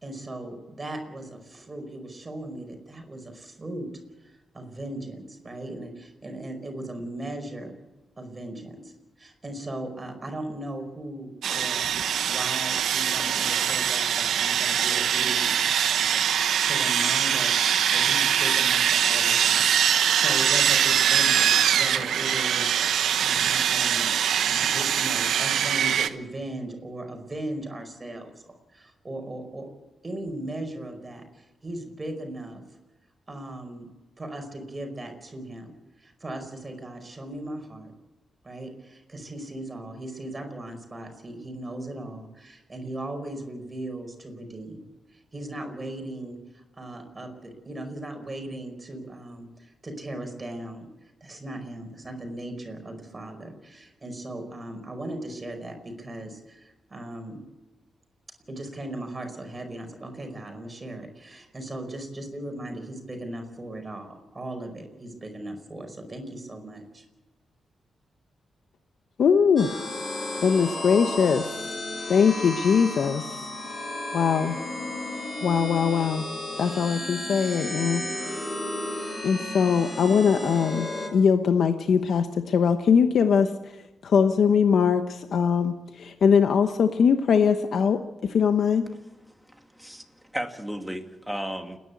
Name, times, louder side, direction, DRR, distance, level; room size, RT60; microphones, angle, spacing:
voice 1, 0.0-3.9 4.2-7.7 8.2-8.9 9.2-16.3 16.7-24.1 24.4-29.7 30.0-32.6 33.3-33.9 34.2-35.7 36.0-37.9 38.4-44.9 45.3-46.4 46.8-50.9 51.2-57.4 58.5-67.0, right 1 dB, 25° right, 4 dB, 5.0 m, -38 dB
Sawing, 11.4-26.1, right 9 dB, 85° right, 1.0 m, -23 dB
voice 2, 69.2-69.9 70.4-71.7 72.1-73.4 74.1-74.6 75.4-76.2 76.6-78.0 79.2-83.5 84.0-88.8, left 6 dB, 70° left, 7 dB, 1.0 m, -22 dB
sound 1, 69.6-81.1, left 1 dB, 35° left, 5.2 m, -33 dB
voice 3, 89.4-91.8, equal, 5° right, 4 dB, 2.4 m, -35 dB
29.5 x 10.5 x 8.5 m, 1.1 s
cardioid pair, 85°, 0 cm